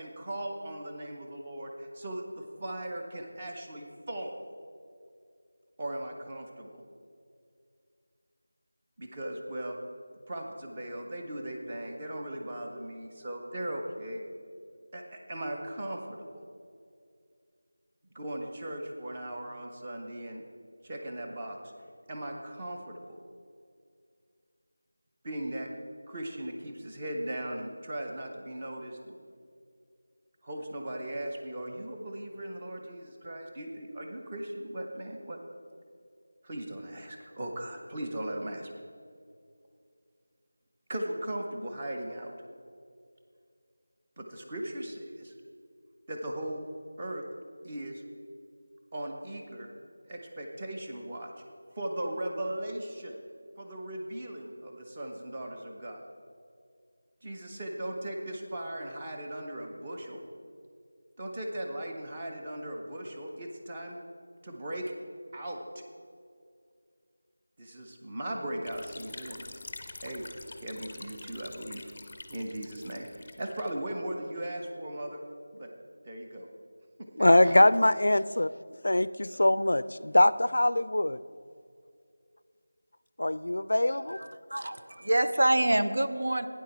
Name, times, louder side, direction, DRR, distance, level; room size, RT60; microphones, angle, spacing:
voice 1, 0.0-4.4 5.8-6.8 9.0-9.8 10.3-14.2 14.9-16.3 18.1-20.4 20.8-21.6 22.1-23.2 25.2-25.7 26.1-29.2 30.4-35.4 36.4-38.7 40.9-42.3 44.2-45.3 46.1-46.6 47.0-47.2 47.6-48.0 48.9-49.7 50.1-51.3 51.7-53.2 53.6-56.1 57.2-60.2 61.2-64.0 64.4-64.8 65.3-65.6 67.6-69.4 70.0-70.3 70.5-71.8 72.3-75.2 75.5-75.7 76.0-76.5 77.4-77.6, right 1 dB, 15° right, 1 dB, 0.7 m, -38 dB
sound 1, 68.6-73.7, left 3 dB, 20° left, 0.5 m, -46 dB
voice 2, 77.2-78.5 78.8-81.2 83.2-84.2, left 1 dB, 80° left, 16 dB, 0.4 m, -23 dB
voice 3, 84.1-86.5, right 1 dB, 80° right, 9 dB, 0.7 m, -26 dB
12.5 x 9.3 x 4.2 m, 2.3 s
figure-of-eight pair, 180°, 0 cm